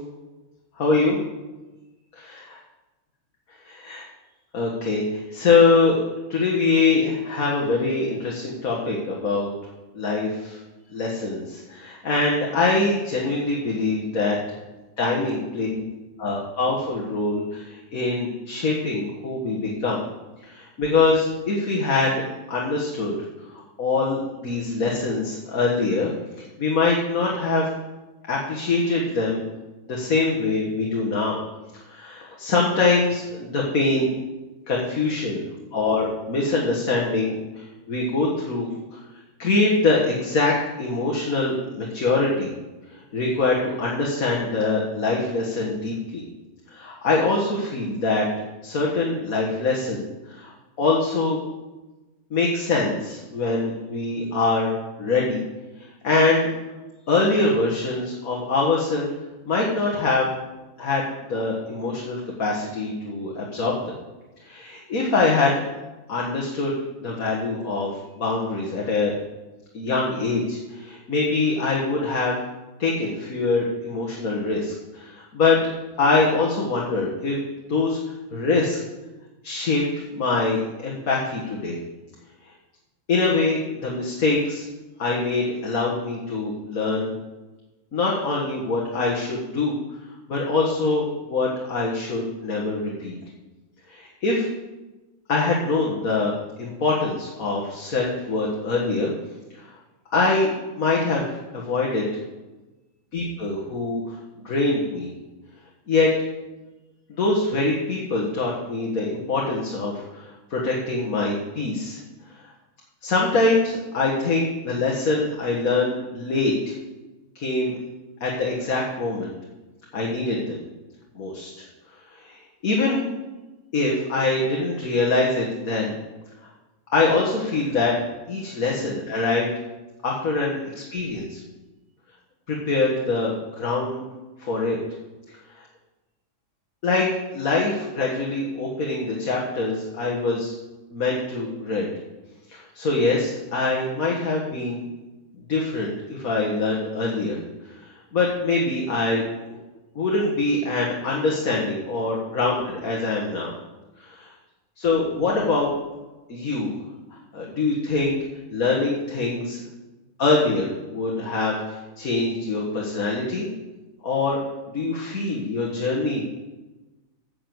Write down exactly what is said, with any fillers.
How are you? Okay, so today we have a very interesting topic about life lessons, and I genuinely believe that timing plays a powerful role in shaping who we become. Because if we had understood all these lessons earlier, we might not have appreciated them the same way we do now. Sometimes the pain, confusion, or misunderstanding we go through create the exact emotional maturity required to understand the life lesson deeply. I also feel that certain life lesson also make sense when we are ready, and earlier versions of ourselves might not have had the emotional capacity to absorb them. If I had understood the value of boundaries at a young age, maybe I would have taken fewer emotional risks. But I also wonder if those risks shaped my empathy today. In a way, the mistakes I made allowed me to learn not only what I should do, but also what I should never repeat. If I had known the importance of self worth earlier, I might have avoided people who drained me. Yet, those very people taught me the importance of protecting my peace. Sometimes I think the lesson I learned late came at the exact moment I needed them most. Even if I didn't realize it then, I also feel that each lesson arrived after an experience prepared the ground for it, like life gradually opening the chapters I was meant to read. So, yes, I might have been different if I learned earlier, but maybe I w- wouldn't be an understanding or grounded as I am now. So, what about you? Uh, do you think learning things earlier would have changed your personality? Or do you feel your journey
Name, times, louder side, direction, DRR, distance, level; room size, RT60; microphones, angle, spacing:
voice 1, 0.8-1.1 2.1-2.3 3.6-4.1 4.5-6.0 6.3-9.5 9.9-10.6 10.9-14.6 15.0-15.8 16.2-20.0 20.4-23.2 23.5-26.1 26.6-27.7 28.3-29.5 29.9-31.4 31.8-34.1 34.7-35.4 35.7-39.0 39.4-42.5 42.9-46.2 46.7-48.3 48.6-51.4 52.3-54.7 55.0-55.4 55.8-56.5 57.1-59.1 59.5-60.3 60.8-63.9 64.4-65.6 66.1-66.7 67.0-69.1 69.7-72.4 72.8-75.6 76.0-77.4 77.7-78.0 78.3-78.8 79.4-81.8 83.1-84.7 85.0-87.1 87.9-89.8 90.3-93.2 93.9-94.5 95.3-96.3 96.6-99.1 99.5-99.7 100.1-100.5 100.8-101.3 101.5-102.1 103.1-104.2 104.4-105.1 105.9-106.1 107.1-112.0 112.3-112.5 113.0-116.8 117.4-117.8 118.2-119.3 119.9-120.6 121.2-121.5 122.1-123.0 123.7-126.0 126.4-126.5 126.9-127.9 128.3-129.5 130.0-131.4 132.5-134.0 134.4-134.8 135.3-135.7 136.8-140.5 140.9-141.9 142.5-144.8 145.5-147.4 147.7-149.6 150.0-153.5 154.0-154.3 154.8-155.7 156.3-156.7 157.3-158.2 158.5-159.6 160.2-163.5 164.0-164.4 164.7-166.2, left 3 dB, 70° left, -3 dB, 2.0 m, -24 dB
9.7 x 6.9 x 7.8 m, 1.1 s
omnidirectional pair, 1.5 m